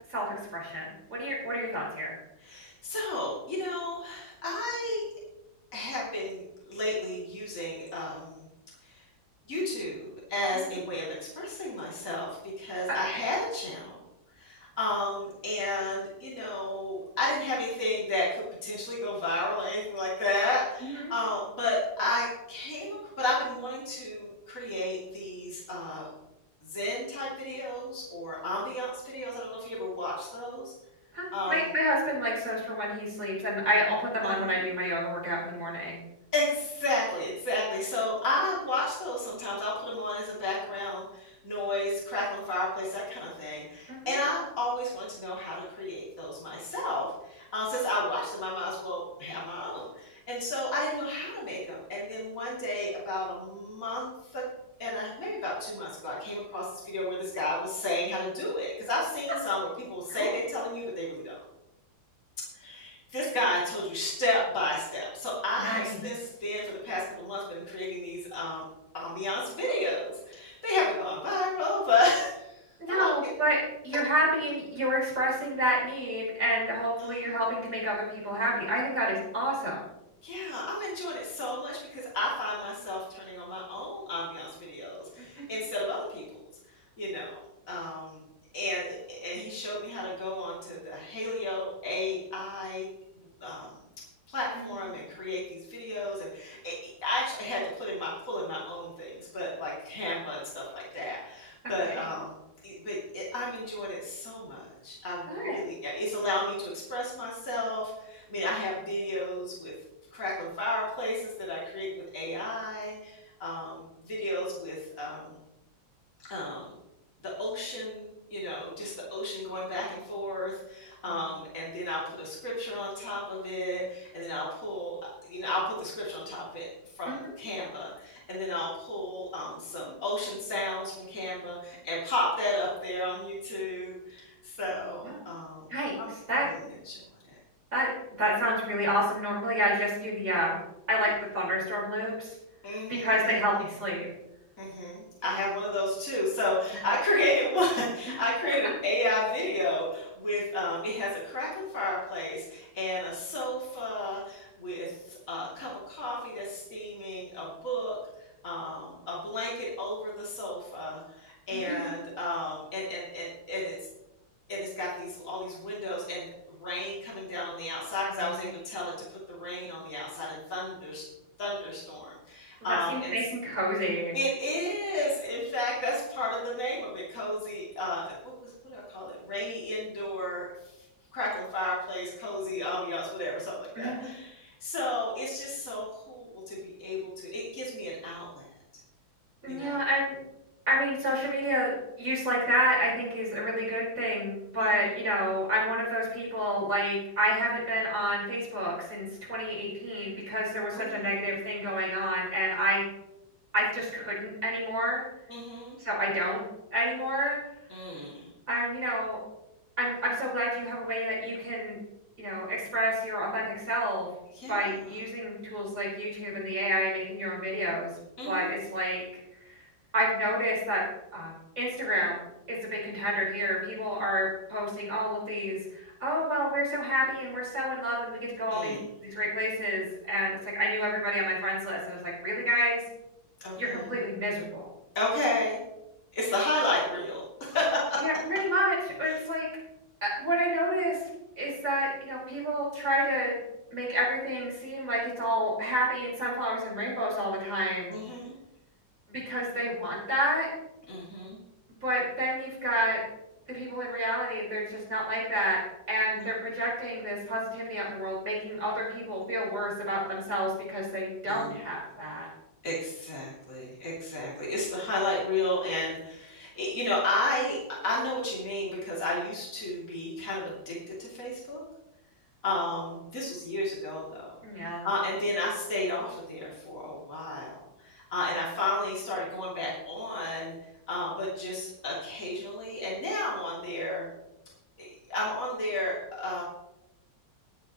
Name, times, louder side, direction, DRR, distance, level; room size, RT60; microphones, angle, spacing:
voice 1, 0.5-2.1 10.5-10.6 12.9-13.0 20.8-21.1 31.1-36.0 43.9-44.1 60.1-60.3 65.6-66.0 72.8-73.6 73.8-79.8 85.2-85.5 94.5-94.8 101.6-102.1 105.3-105.6 121.1-121.3 127.1-127.3 135.0-135.2 135.7-136.5 137.7-137.9 138.2-140.6 140.9-142.4 142.9-144.1 148.1-148.2 161.5-161.9 168.1-168.5 172.7-174.2 183.8-184.1 189.4-190.2 190.7-191.7 192.0-202.8 203.5-205.0 205.8-206.4 206.7-207.4 208.5-209.2 209.8-211.8 212.2-214.1 214.5-217.9 218.2-219.0 219.5-219.6 219.9-220.8 221.1-222.2 222.5-232.8 233.6-234.7 238.0-239.5 240.0-241.0 241.4-243.4 243.7-248.0 249.1-250.5 251.8-253.0 253.5-255.6 255.9-262.3 274.4-274.9, equal, 40° right, -5 dB, 5.4 m, -29 dB
voice 2, 2.4-5.0 5.7-8.5 8.8-9.0 9.5-14.0 14.3-26.1 26.7-30.7 31.3-31.6 34.2-34.5 36.3-54.5 54.8-61.3 62.5-68.6 68.9-73.1 77.0-77.2 80.2-86.4 86.7-87.4 87.7-88.2 88.5-89.0 89.2-92.9 93.4-93.8 94.3-102.4 102.6-109.7 110.1-115.4 116.3-116.7 117.4-125.0 125.2-126.7 127.0-135.7 136.0-136.1 136.8-137.0 142.6-143.3 144.6-158.0 158.4-163.7 164.5-166.3 166.6-171.0 171.4-173.1 174.1-180.5 181.1-188.4 189.5-189.8 194.6-194.8 200.7-201.1 205.3-205.8 207.7-208.3 214.3-214.7 218.2-218.6 228.5-228.8 233.4-233.9 234.9-235.6 236.1-238.0 239.1-239.2 247.9-248.3 250.9-251.4 256.2-256.3 261.3-261.5 262.6-267.6 267.8-271.6 272.4-274.2 274.8-280.6 280.9-284.1 284.8-286.4, left 1 dB, 40° left, -5 dB, 3.4 m, -32 dB
20.5 x 9.1 x 3.1 m, 0.89 s
omnidirectional pair, 2.1 m